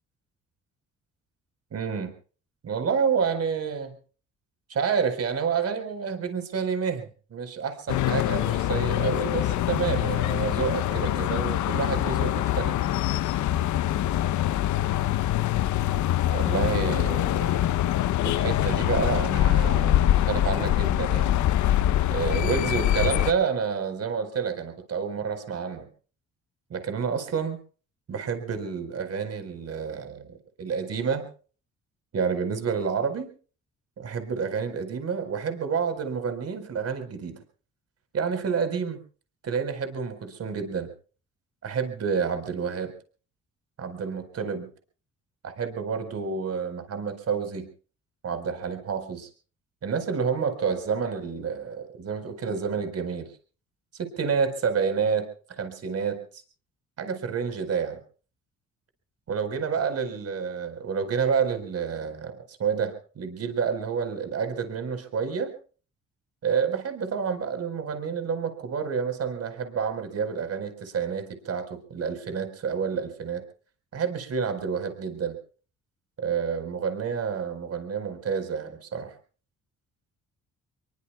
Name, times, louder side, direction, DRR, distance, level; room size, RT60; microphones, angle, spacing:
voice 1, 1.7-2.1 2.6-3.9 4.7-12.8 16.3-17.7 18.2-21.4 22.1-25.9 26.7-27.6 28.1-31.2 32.1-33.3 34.0-37.4 38.1-39.0 39.4-40.9 41.6-42.9 43.8-44.7 45.4-47.7 48.2-49.3 49.8-53.3 54.0-56.4 57.0-58.0 59.3-65.6 66.4-73.4 73.9-75.4 76.2-79.1, right 6 dB, 55° right, 8 dB, 4.6 m, -29 dB
sound 1, 7.9-23.3, left 13 dB, 75° left, 0.8 m, -24 dB
26.0 x 23.0 x 2.3 m, 0.41 s
cardioid pair, 90°, 30 cm